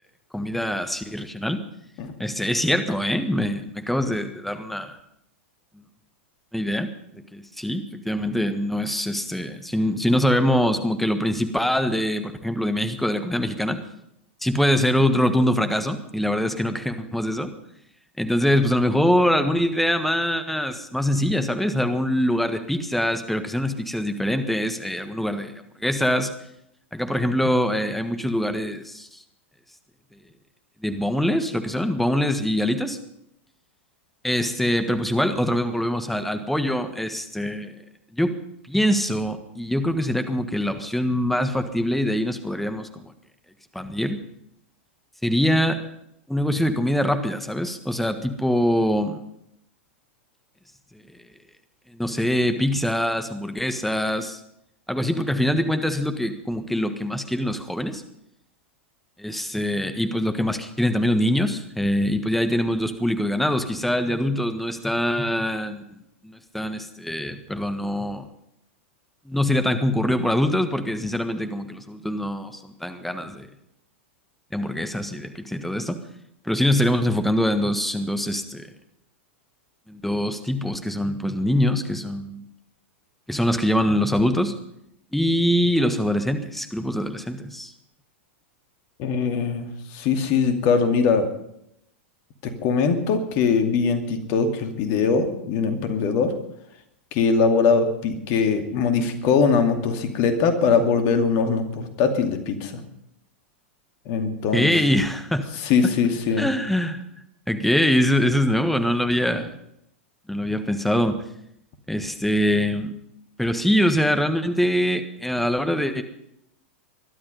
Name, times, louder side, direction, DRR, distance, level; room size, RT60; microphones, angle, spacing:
voice 1, 0.3-1.6 2.2-5.0 5.7-5.8 6.5-6.9 7.3-13.8 14.4-17.5 18.2-26.3 26.9-29.2 30.8-33.0 34.2-37.7 38.1-38.3 38.7-43.1 43.7-44.2 45.2-45.8 46.3-49.2 50.9-51.0 51.9-54.4 54.9-58.0 59.2-66.0 66.2-68.2 69.2-73.5 74.5-76.0 76.4-78.7 79.9-82.4 83.3-84.5 85.1-87.7 104.5-105.5 106.4-107.0 107.5-109.6 110.3-111.2 111.9-112.9 113.4-116.0, equal, ahead, 8 dB, 1.5 m, -23 dB
voice 2, 89.0-91.3 92.4-96.3 97.1-102.8 104.1-104.7 105.6-106.5, left 5 dB, 45° left, 7 dB, 2.4 m, -21 dB
21.5 x 12.0 x 5.5 m, 0.78 s
figure-of-eight pair, 95°, 7 cm